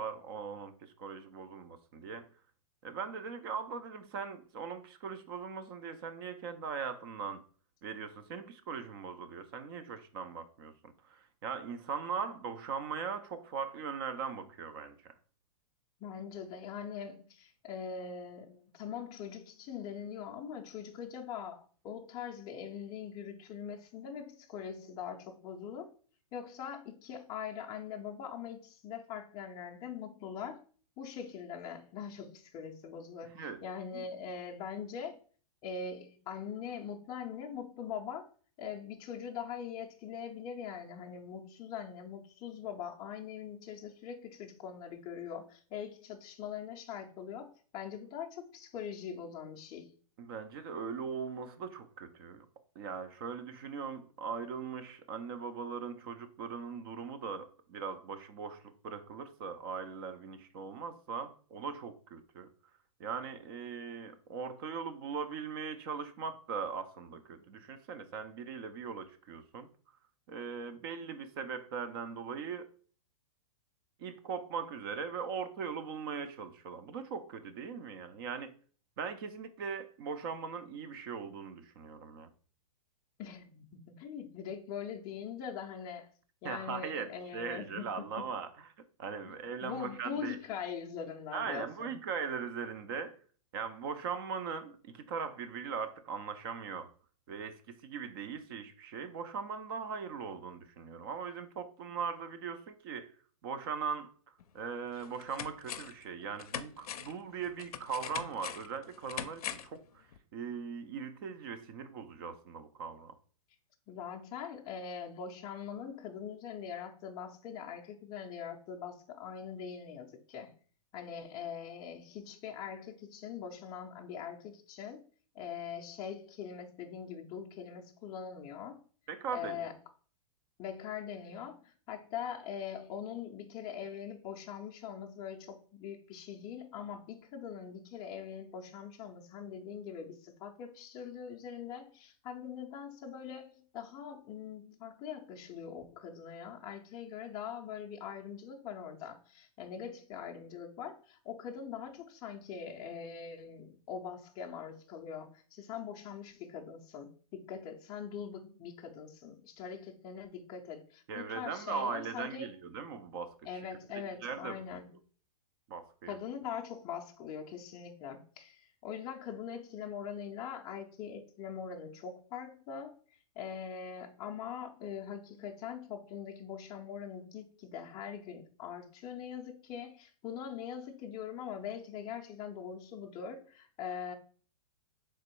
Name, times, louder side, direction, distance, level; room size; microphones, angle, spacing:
voice 1, 0.0-2.3 2.8-7.4 7.8-15.1 33.3-33.6 33.9-34.0 50.2-52.5 52.8-62.5 63.0-69.7 70.3-72.7 74.0-78.5 79.0-82.3 86.4-88.7 89.0-90.4 91.3-93.2 93.5-96.9 97.3-103.1 103.4-110.0 110.3-113.1 129.1-129.7 161.1-163.6 164.2-164.8 165.7-166.2, right 6 dB, 40° right, 0.4 m, -40 dB
voice 2, 16.0-25.9 26.3-30.6 31.0-35.2 35.6-38.3 38.6-49.9 83.2-86.1 86.4-88.1 89.2-89.3 89.6-91.9 113.9-120.5 120.9-125.1 125.3-128.8 129.3-129.7 130.6-162.5 163.5-164.9 166.1-173.0 173.4-184.1, left 7 dB, 20° left, 0.4 m, -42 dB
sound 1, 104.4-104.5 104.9-106.0 106.4-109.8 110.1-110.2, left 9 dB, 75° left, 0.5 m, -42 dB
3.5 x 3.0 x 4.4 m
hypercardioid pair, 155°, 19 cm